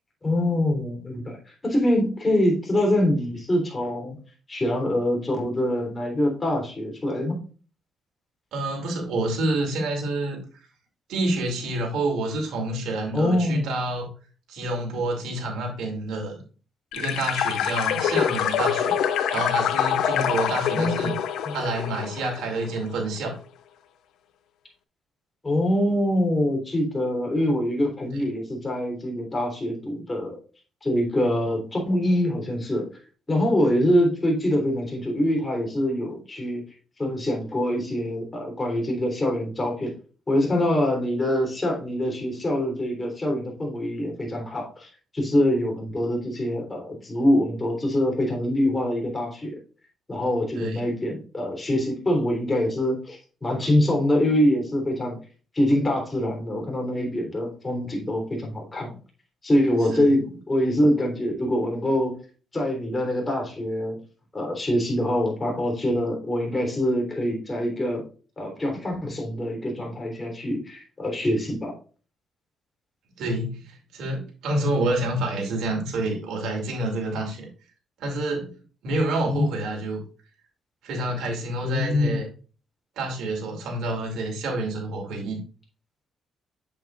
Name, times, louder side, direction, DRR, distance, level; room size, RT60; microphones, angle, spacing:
voice 1, 0.2-4.2 4.5-7.4 13.1-13.8 20.8-21.1 21.4-21.6 25.4-30.4 30.8-32.9 33.3-36.6 37.0-39.9 40.3-49.5 50.1-55.2 55.5-59.0 59.4-62.2 62.5-64.0 64.3-68.0 68.4-71.7 79.3-79.5 81.6-82.2, left 1 dB, 25° left, 1 dB, 3.5 m, -24 dB
voice 2, 8.5-10.4 11.1-14.0 14.5-16.4 16.9-19.0 19.3-21.2 21.5-23.3 50.5-50.8 59.9-60.1 73.2-77.5 78.0-78.5 78.8-80.0 80.8-82.2 83.0-85.4, right 2 dB, 80° right, 1 dB, 2.6 m, -28 dB
sound 1, 16.9-22.7, left 9 dB, 80° left, 0.7 m, -25 dB
7.7 x 7.4 x 2.5 m, 0.37 s
cardioid pair, 90°, 0 cm